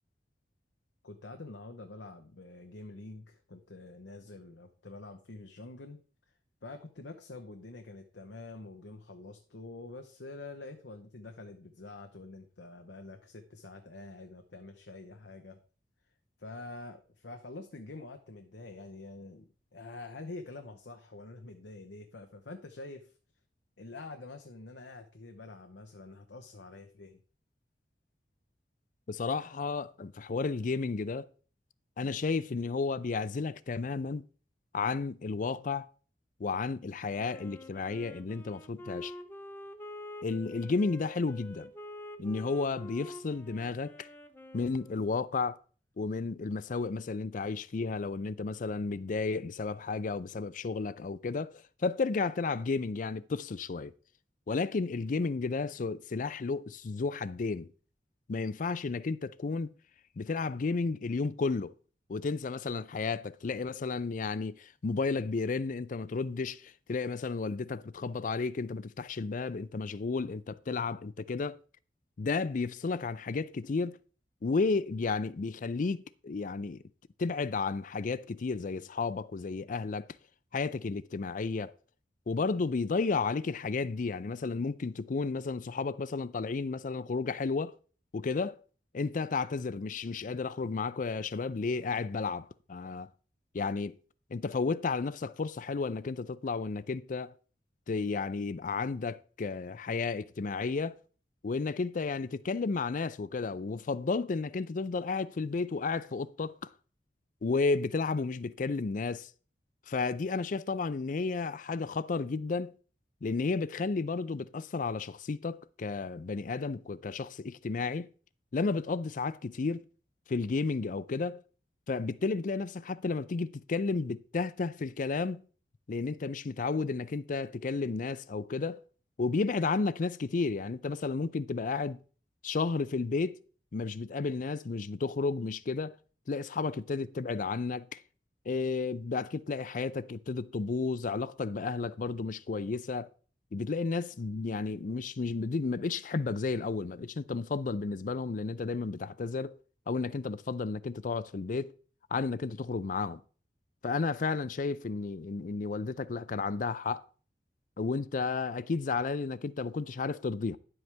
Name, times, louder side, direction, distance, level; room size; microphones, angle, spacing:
voice 1, 1.0-6.0 6.6-15.6 16.4-23.1 23.8-27.2, left 2 dB, 85° left, 0.9 m, -46 dB
voice 2, 29.1-31.3 32.0-34.3 34.7-35.9 36.4-39.1 40.2-41.7 42.2-44.1 44.5-45.6 46.0-53.9 54.5-57.7 58.3-59.7 60.2-61.7 62.1-71.6 72.2-74.0 74.4-76.8 77.2-80.1 80.5-81.7 82.3-87.7 88.1-88.6 88.9-93.1 93.5-94.0 94.3-97.3 97.9-101.0 101.4-106.7 107.4-109.3 109.9-112.7 113.2-118.1 118.5-119.8 120.3-121.4 121.9-125.4 125.9-128.8 129.2-132.0 132.4-133.4 133.7-135.9 136.3-138.0 138.5-143.1 143.5-149.6 149.9-151.7 152.1-153.2 153.8-157.0 157.8-160.6, left 4 dB, 50° left, 0.4 m, -32 dB
Wind instrument woodwind instrument, 37.2-45.3, left 1 dB, 10° left, 0.8 m, -47 dB
11.0 x 7.8 x 3.4 m
head